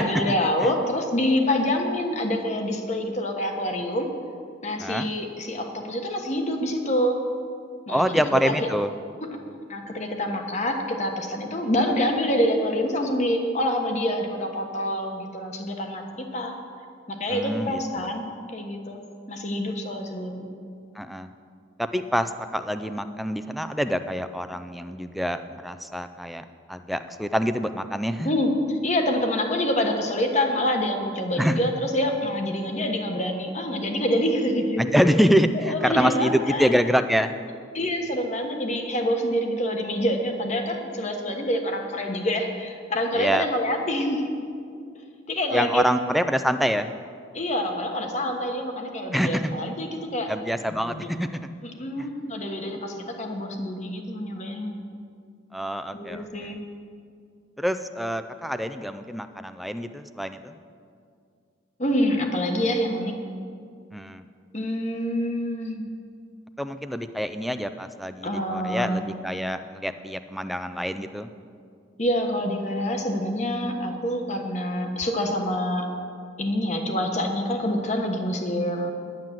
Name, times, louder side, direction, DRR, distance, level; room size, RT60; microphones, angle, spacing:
voice 1, 0.0-4.1 4.6-7.2 7.9-8.5 9.3-16.6 17.1-18.2 18.5-19.0 19.3-20.5 28.2-35.2 35.7-36.7 37.7-44.3 45.3-45.8 47.3-50.3 50.7-51.1 51.6-54.8 55.9-56.6 61.8-63.2 64.5-65.9 68.2-69.1 72.0-75.9 76.4-78.9, left 1 dB, 35° left, 3 dB, 1.3 m, -26 dB
voice 2, 7.9-8.9 17.3-18.1 21.0-21.3 21.8-28.3 31.4-31.6 34.7-37.3 43.1-43.5 45.5-46.9 49.1-49.5 50.3-51.3 52.0-52.1 55.5-56.5 57.6-60.5 63.9-64.2 66.6-71.3, equal, ahead, 9 dB, 0.4 m, -26 dB
10.5 x 9.6 x 7.5 m, 2.3 s
head